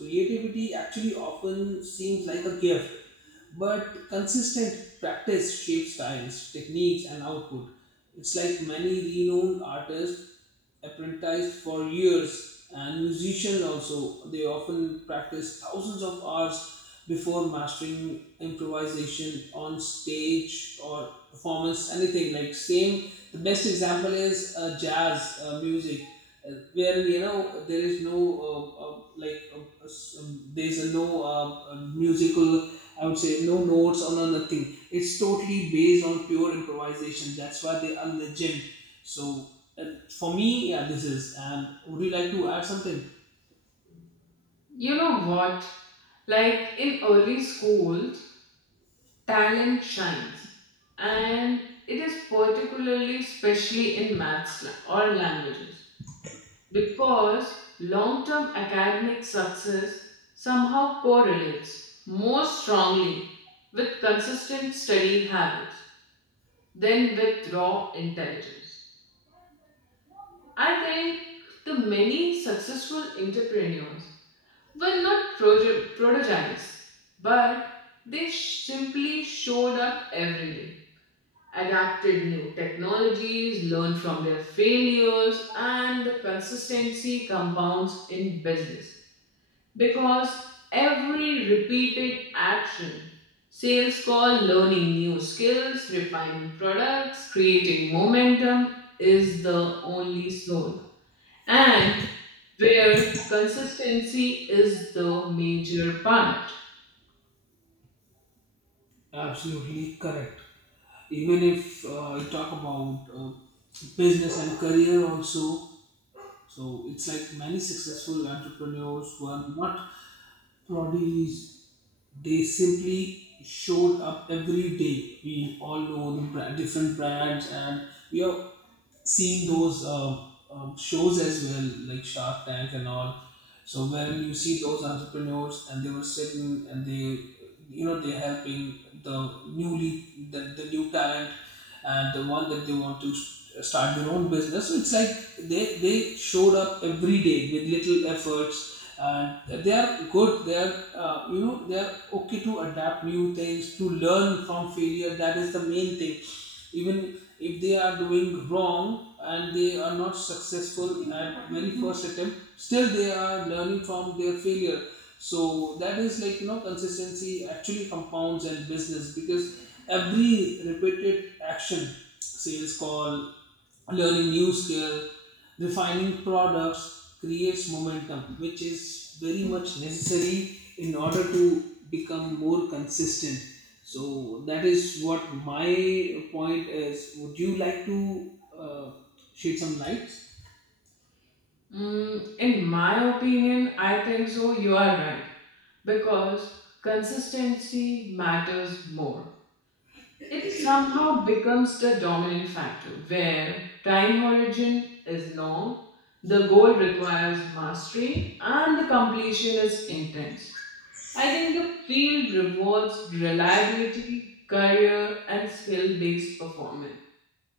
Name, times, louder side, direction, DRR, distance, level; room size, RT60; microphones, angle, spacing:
voice 1, 0.0-2.8 3.5-7.7 8.1-10.1 10.8-12.4 12.7-21.1 21.4-26.0 26.4-38.6 39.0-39.4 39.8-43.0 69.3-69.4 70.1-70.5 79.9-80.0 98.1-98.3 109.1-110.3 110.9-113.4 113.8-115.6 116.1-120.3 120.7-121.5 122.1-123.1 123.4-128.4 129.1-130.2 130.5-133.2 133.4-143.2 143.5-157.1 157.4-171.9 172.3-173.3 173.9-175.1 175.6-176.9 177.2-183.4 183.8-188.2 188.5-188.9 189.3-190.2 199.9-201.1 208.1-208.2 210.5-211.2 213.4-213.6, right 1 dB, 15° right, -3 dB, 0.5 m, -28 dB
voice 2, 44.7-45.7 46.3-48.2 49.3-50.3 51.0-55.7 56.7-60.0 60.4-61.8 62.1-63.3 63.7-65.6 66.7-68.5 70.6-71.4 71.7-74.1 74.7-76.8 77.2-77.7 78.1-80.8 81.5-88.9 89.8-90.4 90.7-93.1 93.5-100.8 101.5-102.0 102.6-106.4 134.0-134.2 191.7-195.2 195.8-196.5 196.8-199.3 200.3-205.8 206.2-210.5 211.1-217.0, left 1 dB, 30° left, -6 dB, 1.7 m, -24 dB
4.9 x 2.7 x 4.1 m, 0.68 s
wide cardioid pair, 85°, 46 cm